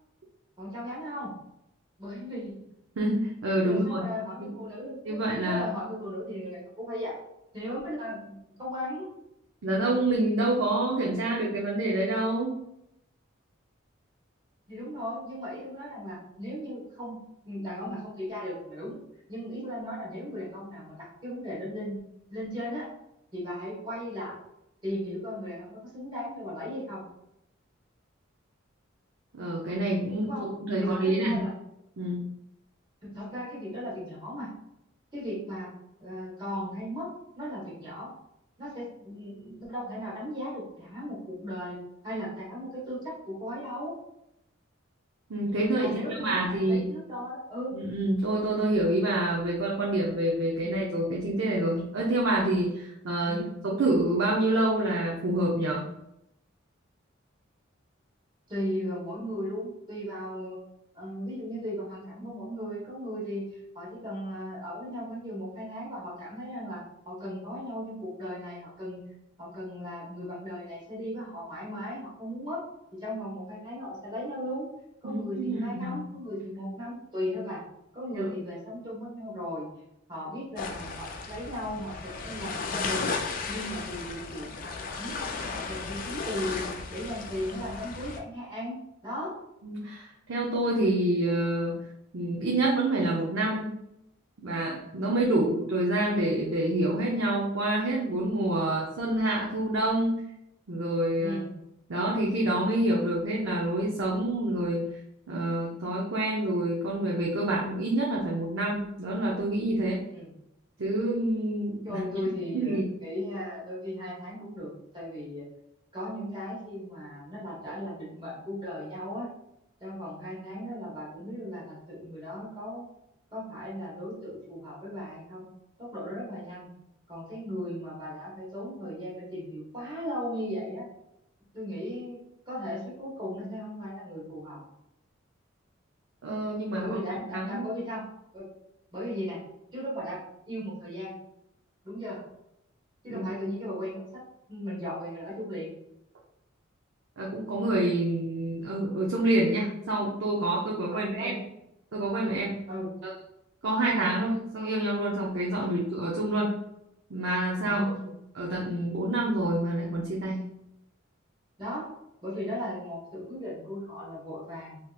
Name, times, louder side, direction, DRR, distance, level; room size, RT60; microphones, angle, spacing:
voice 1, 0.6-1.3 2.0-2.6 3.7-7.2 7.5-9.1 14.7-19.0 19.3-22.0 22.3-22.9 23.3-24.4 24.8-27.0 30.2-30.5 30.8-31.5 33.0-34.5 35.1-35.7 36.0-37.1 37.4-38.1 38.6-43.9 45.8-47.8 50.6-50.8 53.2-53.5 58.5-60.6 60.9-69.0 69.4-72.6 72.9-74.7 75.0-77.6 77.9-79.7 80.1-83.1 83.5-85.2 85.5-88.8 89.0-89.4 98.5-98.8 101.2-101.5 110.1-110.3 111.8-115.5 115.9-119.3 119.8-122.9 123.3-125.5 125.8-126.7 127.1-130.9 131.5-132.2 132.5-134.6 136.8-138.0 138.3-138.5 138.9-139.4 139.7-140.2 140.5-141.1 141.8-142.2 143.0-144.2 144.5-145.7 150.9-151.5 152.7-153.0 153.9-154.1 155.5-155.8 157.6-158.1 161.6-161.9 162.2-164.8, equal, 20° right, -6 dB, 1.2 m, -36 dB
voice 2, 3.0-4.1 5.1-5.6 9.6-12.6 29.4-31.4 32.0-32.2 45.3-46.9 47.7-55.8 75.0-76.0 78.1-78.3 89.6-91.8 92.1-93.7 94.4-100.2 100.7-101.4 101.9-105.0 105.3-110.0 110.8-112.0 112.5-112.8 136.2-136.9 137.3-137.8 143.1-143.3 147.2-151.4 151.9-152.6 153.0-153.1 153.6-156.5 157.1-157.8 158.3-160.4, right 1 dB, 65° right, -3 dB, 0.5 m, -27 dB
Lake Beach Waves, 80.6-88.2, left 4 dB, 40° left, 0.3 m, -35 dB
3.4 x 2.7 x 2.3 m, 0.82 s
head